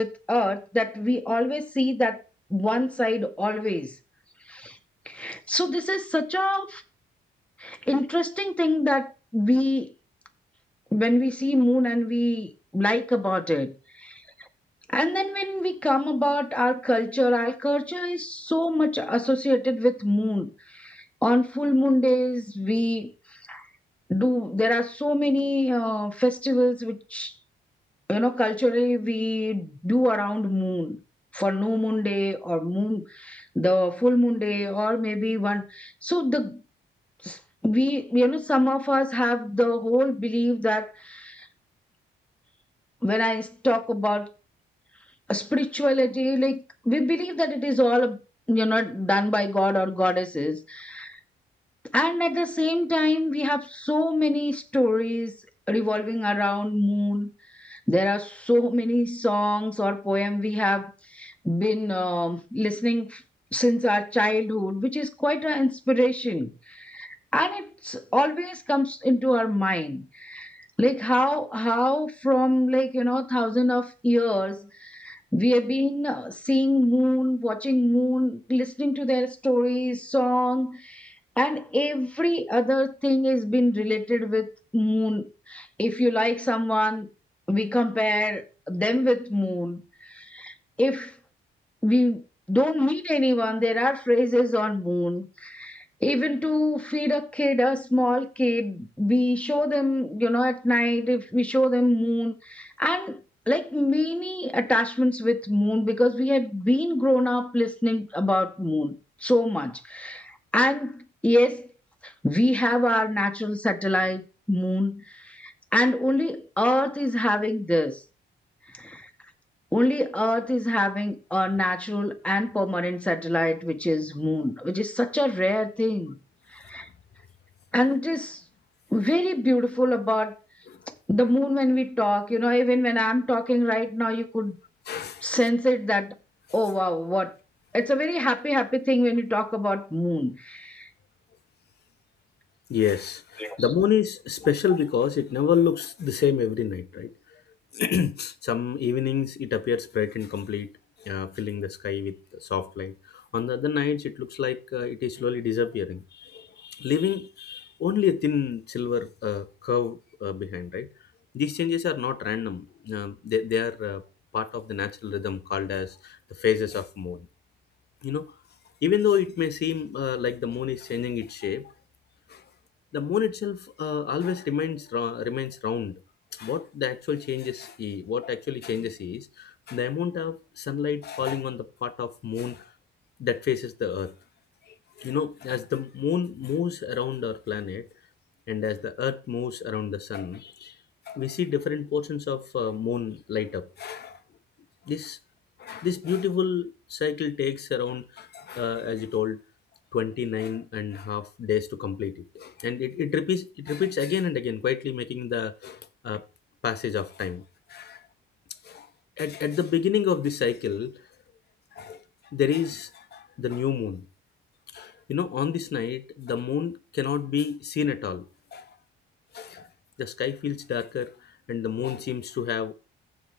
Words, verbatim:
with earth that we always see that one side always. So this is such a interesting thing that we, when we see moon and we like about it. And then when we come about our culture, our culture is so much associated with moon. On full moon days, we do, there are so many uh, festivals which, you know, culturally we do around moon, for new moon day or moon, the full moon day, or maybe one. So the we, you know, some of us have the whole belief that when I talk about spirituality, like we believe that it is all, you know, done by god or goddesses. And at the same time we have so many stories revolving around moon. There are so many songs or poem we have been um, listening f- since our childhood, which is quite an inspiration. And it always comes into our mind, like how how from, like, you know, thousand of years we have been uh, seeing moon, watching moon, listening to their stories, song, and every other thing is been related with moon. If you like someone, we compare them with moon. If we don't meet anyone, there are phrases on moon. Even to feed a kid, a small kid, we show them, you know, at night, if we show them moon, and like many attachments with moon, because we have been grown up listening about moon so much. And yes, we have our natural satellite moon, and only earth is having this, only earth is having a natural and permanent satellite, which is moon, which is such a rare thing. And it is very beautiful about the moon. When we talk, you know, even when I'm talking right now, you could sense it that, oh wow, what, it's a very happy happy thing when you talk about moon. Yes, the moon is special because it never looks the same every night, right? Some evenings it appears bright and complete, uh, filling the sky with soft light. On the other nights, it looks like uh, it is slowly disappearing, leaving only a thin silver uh, curve uh, behind, right? These changes are not random. Um, they, they are uh, part of the natural rhythm called as the phases of moon. You know, even though it may seem uh, like the moon is changing its shape, the moon itself uh, always remains ra- remains round. What the actual changes is, what actually changes is the amount of sunlight falling on the part of moon that faces the earth. You know, as the moon moves around our planet and as the earth moves around the sun, we see different portions of uh, moon light up. This this beautiful cycle takes around, uh, as you told, twenty-nine and a half days to complete it, and it, it repeats it repeats again and again, quietly making the uh, passage of time. At, at the beginning of this cycle, there is the new moon. You know, on this night the moon cannot be seen at all. The sky feels darker, and the moon seems to have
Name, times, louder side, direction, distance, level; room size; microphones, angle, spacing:
voice 1, 0.0-2.2 2.5-3.9 4.5-4.8 5.0-6.8 7.6-9.9 10.9-13.7 14.0-14.5 14.9-23.1 23.5-23.7 24.1-27.3 28.1-31.0 31.3-36.6 37.2-41.5 43.0-44.3 45.3-46.6 46.8-48.2 48.5-51.2 51.9-55.3 55.7-57.3 57.6-63.2 63.5-84.5 84.7-87.1 87.5-91.1 91.8-92.2 92.5-103.2 103.5-108.9 109.2-111.7 112.0-118.0 118.7-119.1 119.7-126.2 126.5-126.9 127.7-128.4 128.9-130.4 131.1-134.6 135.2-136.1 136.5-137.3 137.7-140.9 143.4-143.6, left 1 dB, 5° left, 1.8 m, -24 dB
voice 2, 134.9-135.3 142.7-147.4 147.7-150.7 151.0-160.9 161.3-164.0 164.3-167.3 168.0-168.3 168.8-171.7 172.3-172.4 172.9-176.0 176.3-182.7 183.2-184.1 185.0-187.9 188.5-190.8 191.1-194.2 194.9-195.2 195.6-199.4 199.9-206.2 206.6-207.4 207.7-208.0 208.6-208.9 209.2-211.0 211.7-212.0 212.3-214.0 214.7-218.7 219.3-219.7 220.0-221.2 221.5-222.7, left 8 dB, 55° left, 1.0 m, -28 dB
15.0 x 5.2 x 3.5 m
cardioid pair, 90°, 20 cm